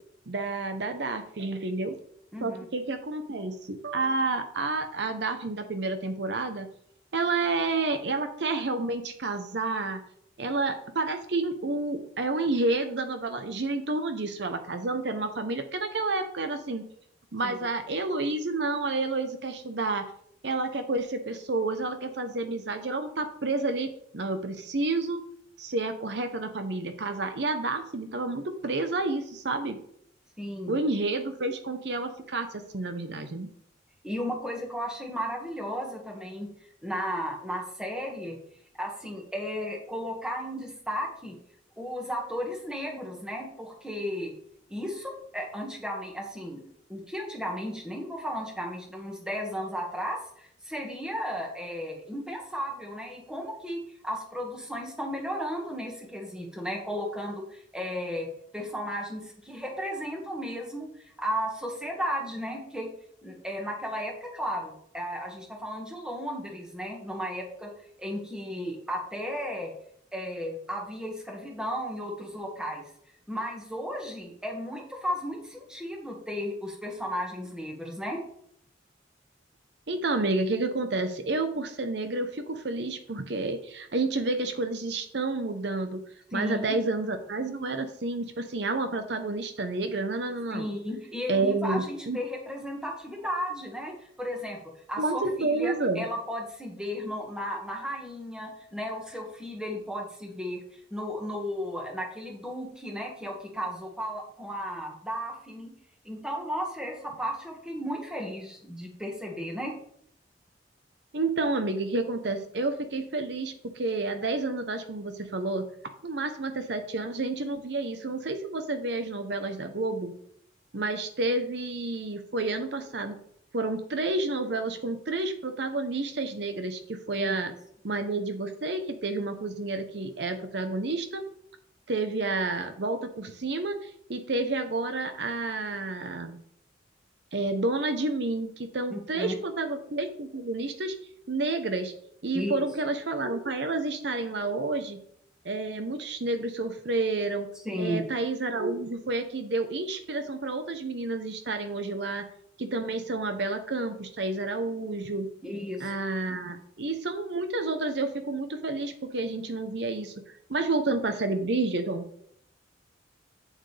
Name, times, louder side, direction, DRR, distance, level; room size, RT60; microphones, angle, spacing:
voice 1, 0.3-2.0 2.4-6.7 7.1-10.0 10.4-16.8 17.3-20.0 20.4-25.2 25.6-29.8 30.7-32.5 32.7-33.5 79.9-86.0 86.3-90.7 91.3-92.2 95.0-96.0 111.1-115.6 116.0-120.1 120.7-123.2 123.5-127.5 127.8-131.2 131.9-136.4 137.3-140.9 141.3-141.9 142.2-145.0 145.4-147.5 147.8-152.2 152.6-155.3 155.8-160.1 160.5-162.0, right 2 dB, 65° right, 7 dB, 0.8 m, -30 dB
voice 2, 2.3-2.6 17.4-17.6 30.4-30.7 34.0-36.5 36.8-38.4 38.7-41.3 41.8-44.3 44.7-46.6 46.9-58.3 58.5-62.9 63.2-67.7 68.0-69.7 70.1-72.8 73.3-78.2 86.3-86.8 90.5-94.6 94.9-105.7 106.0-109.7 127.2-127.3 138.9-139.3 142.3-142.6 147.6-148.0 155.4-155.9, equal, 5° right, 0 dB, 1.7 m, -34 dB
9.0 x 7.5 x 3.4 m, 0.68 s
head